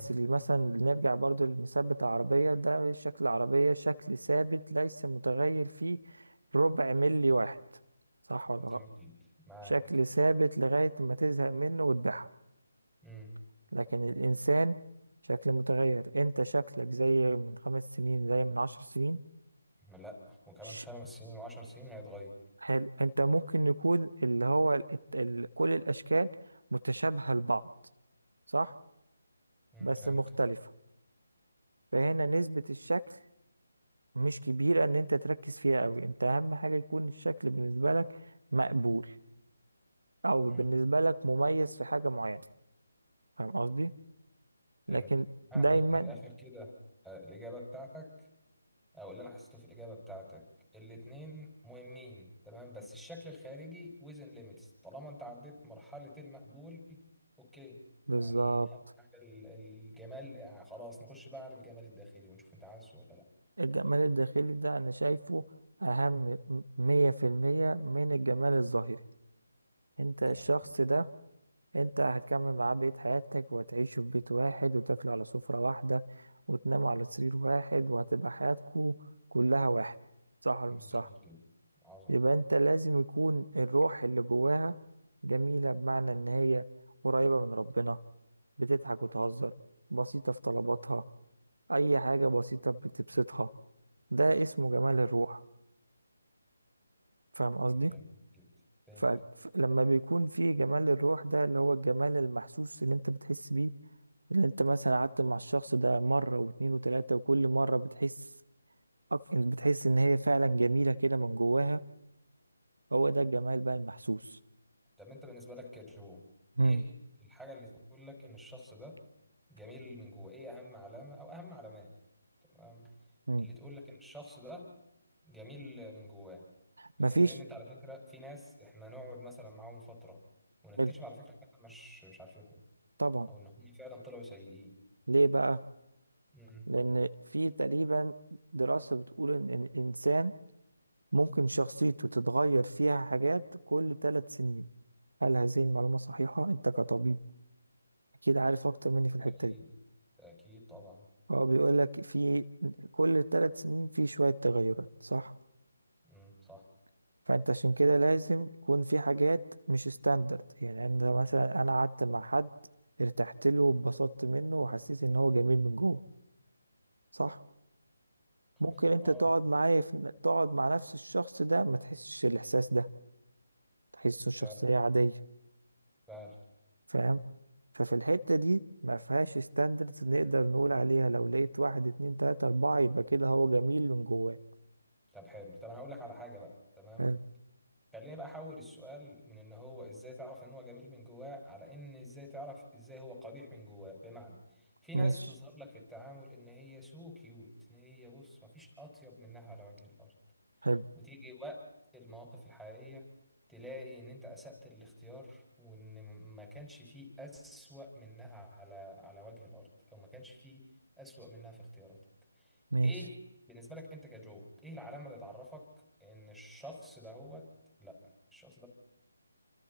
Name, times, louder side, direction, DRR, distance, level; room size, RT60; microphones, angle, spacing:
voice 1, 0.0-6.0 6.5-7.6 8.3-8.8 9.7-12.3 13.7-14.8 15.3-19.2 20.7-20.8 22.6-26.3 26.7-27.7 28.5-28.8 29.8-30.6 31.9-33.0 34.1-38.1 38.5-39.1 40.2-42.4 43.4-43.9 44.9-45.2 45.5-46.1 58.1-58.7 63.6-65.4 65.8-69.0 70.0-71.1 71.7-76.0 76.5-79.0 79.3-79.9 80.4-81.1 82.1-84.7 85.2-86.6 87.0-88.0 88.6-89.5 89.9-91.0 91.7-93.5 94.1-95.4 97.4-97.9 99.0-103.7 104.3-108.1 109.1-111.8 112.9-114.4 116.6-116.8 123.3-123.5 127.0-127.3 130.8-130.9 133.0-133.3 135.1-135.6 136.7-138.1 138.5-140.3 141.1-143.4 143.7-144.7 145.2-147.2 148.2-149.5 151.3-155.3 157.3-159.4 159.7-162.5 163.0-166.0 167.1-167.4 168.6-172.9 174.0-175.1 176.9-177.2 177.7-184.4 187.0-187.2 194.9-195.2 200.6-200.8 212.7-212.9, right 2 dB, 80° right, 13 dB, 0.9 m, -29 dB
voice 2, 8.6-9.2 9.5-9.8 13.0-13.3 19.8-22.4 29.7-30.2 40.5-40.7 44.9-45.1 45.5-46.7 47.0-48.1 48.9-50.5 50.7-57.0 57.4-57.8 58.2-63.3 70.3-70.6 80.7-81.4 81.8-82.2 97.7-98.5 98.9-99.1 115.0-116.2 116.6-116.9 117.2-119.0 119.5-121.9 122.5-122.9 123.4-124.7 125.2-126.5 127.0-130.2 130.6-132.6 133.3-134.8 136.3-136.7 149.2-149.7 150.2-151.1 156.0-156.7 168.6-169.3 174.4-174.6 176.1-176.4 185.1-187.2 187.9-200.1 200.9-201.7 201.9-203.1 203.5-210.6 211.0-212.0 212.4-212.5 212.8-213.2 213.5-215.7 216.0-217.5 217.8-218.0 218.3-218.7, equal, ahead, 1 dB, 5.6 m, -48 dB
29.0 x 26.0 x 4.3 m, 0.84 s
figure-of-eight pair, 155°, 0 cm